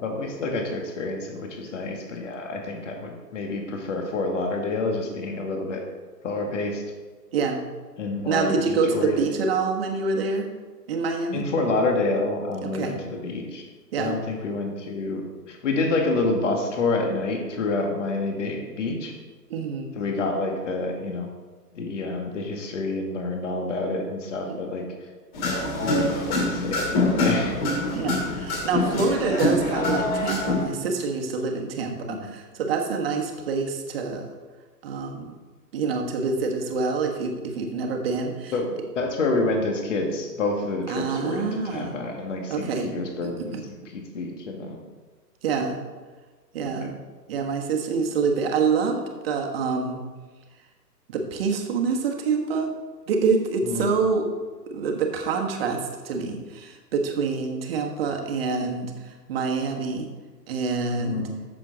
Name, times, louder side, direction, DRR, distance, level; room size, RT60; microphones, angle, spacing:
voice 1, 0.0-5.8 6.2-6.8 8.0-9.3 11.3-13.6 14.0-15.2 15.5-19.1 19.9-21.3 21.7-24.8 25.4-27.6 32.0-32.2 38.5-44.8 46.6-46.9 53.6-54.0 61.0-61.4, left 3 dB, 45° left, 3 dB, 1.8 m, -28 dB
voice 2, 8.3-10.5 10.9-11.4 12.6-13.0 13.9-14.2 19.5-19.9 24.5-24.6 27.9-34.2 34.8-35.3 35.7-38.5 40.9-42.0 42.5-42.9 43.2-43.6 45.4-45.8 46.5-47.0 47.3-50.0 51.1-52.7 53.1-54.3 54.7-60.1 60.5-61.3, right 4 dB, 35° right, 2 dB, 1.5 m, -26 dB
sound 1, 25.3-30.6, left 2 dB, 30° left, 2.6 m, -25 dB
14.0 x 6.7 x 3.9 m, 1.3 s
figure-of-eight pair, 130°, 49 cm